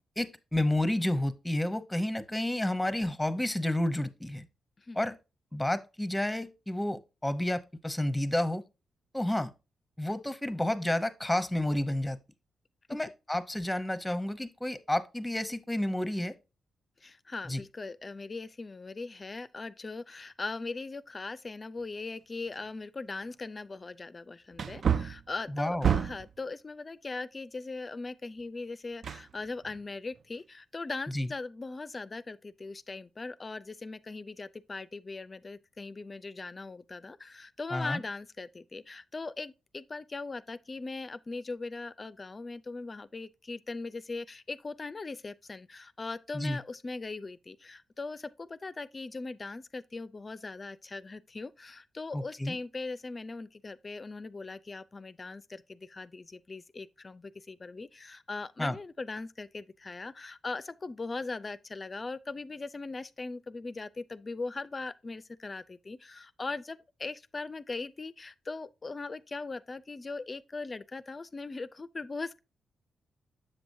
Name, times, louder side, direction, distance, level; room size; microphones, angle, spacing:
voice 1, 0.2-4.5 4.9-5.1 5.5-8.6 9.1-9.5 10.0-12.2 12.9-16.3 17.5-17.6 25.5-25.9 31.1-31.3 37.7-38.0 46.3-46.6 52.1-52.5 58.6-58.8, left 1 dB, 5° left, 0.8 m, -30 dB
voice 2, 4.8-5.1 12.9-13.0 17.0-72.4, left 3 dB, 35° left, 0.4 m, -40 dB
Wood, 22.5-22.6 23.2-23.3 24.5-26.4 29.0-29.8 30.2-30.3, right 8 dB, 60° right, 0.3 m, -30 dB
7.7 x 6.1 x 2.6 m
cardioid pair, 70°, 0 cm